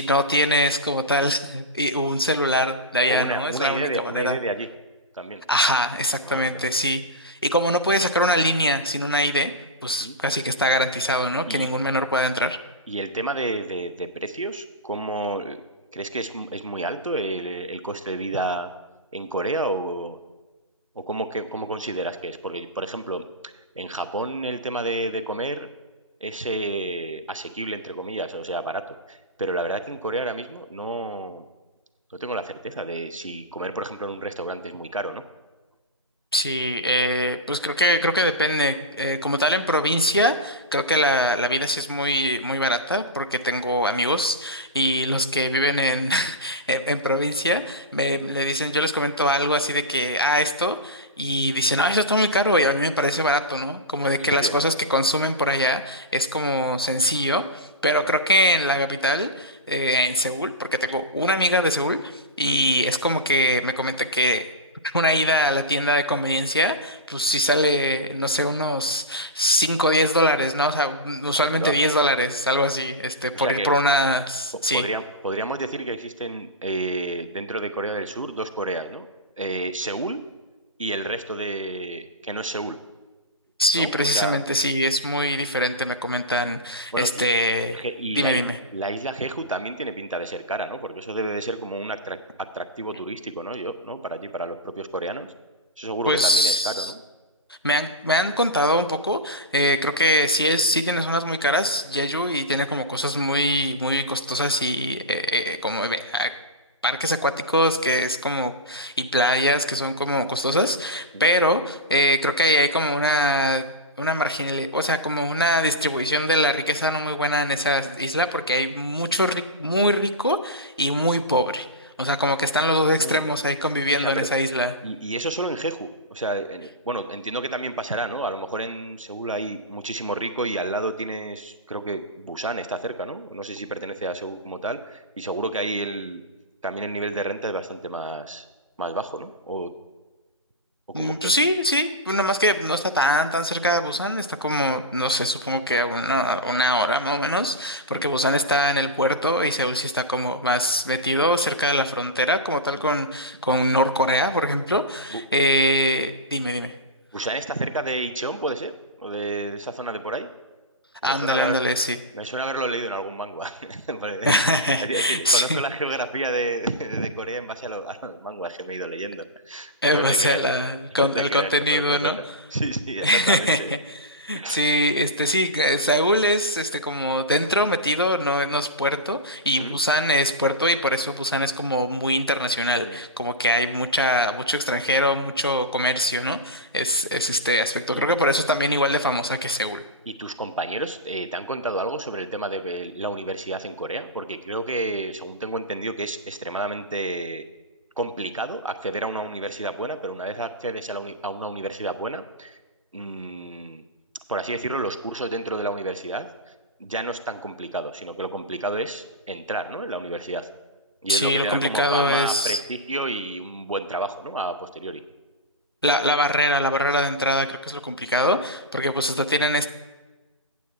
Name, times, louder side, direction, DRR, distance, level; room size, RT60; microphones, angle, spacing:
voice 1, 0.0-4.4 5.5-9.5 9.8-12.6 36.3-64.5 64.8-74.8 83.6-87.8 88.1-88.6 96.1-96.9 97.6-106.4 106.8-113.6 114.0-121.7 122.0-124.7 140.9-156.7 161.0-162.0 164.3-165.6 169.8-172.2 173.0-173.6 173.9-189.8 211.1-212.6 215.8-219.7, equal, 45° left, 10 dB, 0.4 m, -22 dB
voice 2, 3.1-4.7 5.1-5.4 6.2-6.6 10.0-10.2 11.5-11.7 12.9-15.6 15.9-18.7 19.1-20.2 21.0-23.2 23.8-25.7 26.2-31.5 32.2-35.2 48.1-48.2 54.0-54.5 60.8-60.9 62.5-62.7 71.3-71.7 73.3-73.7 74.7-79.1 79.4-80.2 80.8-82.8 83.7-84.4 86.9-87.2 87.7-95.3 95.8-96.9 111.1-111.3 122.9-123.3 123.9-124.3 124.8-136.3 136.6-138.5 138.8-139.7 141.0-141.3 147.9-148.1 155.1-155.2 157.1-158.7 159.0-160.3 161.0-161.6 162.1-164.3 164.6-170.4 171.0-172.1 172.5-173.7 174.3-174.6 179.6-179.8 182.8-183.0 187.9-188.0 190.1-197.4 198.0-202.6 202.9-203.8 204.3-206.3 206.8-210.5 211.0-215.0, right 2 dB, 70° right, 10 dB, 0.7 m, -30 dB
8.3 x 4.4 x 7.2 m, 1.2 s
figure-of-eight pair, 175°, 17 cm